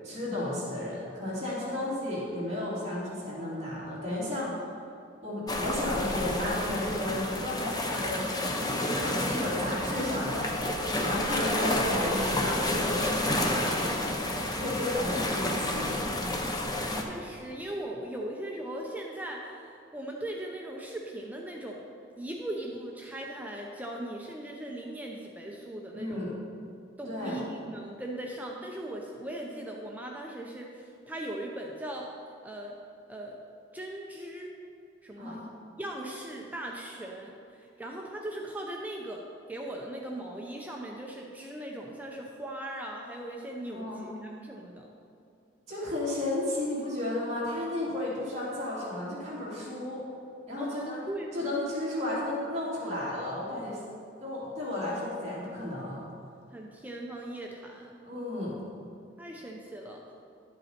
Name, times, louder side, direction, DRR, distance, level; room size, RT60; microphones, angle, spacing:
voice 1, 0.0-4.7 5.2-8.6 8.9-10.5 11.0-14.0 14.6-16.0 25.9-26.3 27.1-27.4 35.2-35.5 43.7-44.1 45.7-50.0 50.5-51.0 51.3-53.8 54.2-56.1 58.0-58.6, left 1 dB, 35° right, -7 dB, 2.8 m, -33 dB
sound 1, 5.5-17.0, left 1 dB, 20° left, 0.9 m, -30 dB
voice 2, 17.0-21.8 22.2-26.2 27.0-32.1 32.4-32.8 33.1-33.4 33.7-34.5 35.0-35.4 35.8-39.2 39.5-44.1 44.4-44.9 50.6-51.7 56.5-57.9 59.2-60.1, right 1 dB, 10° right, -1 dB, 0.7 m, -39 dB
11.5 x 8.0 x 4.3 m, 2.5 s
head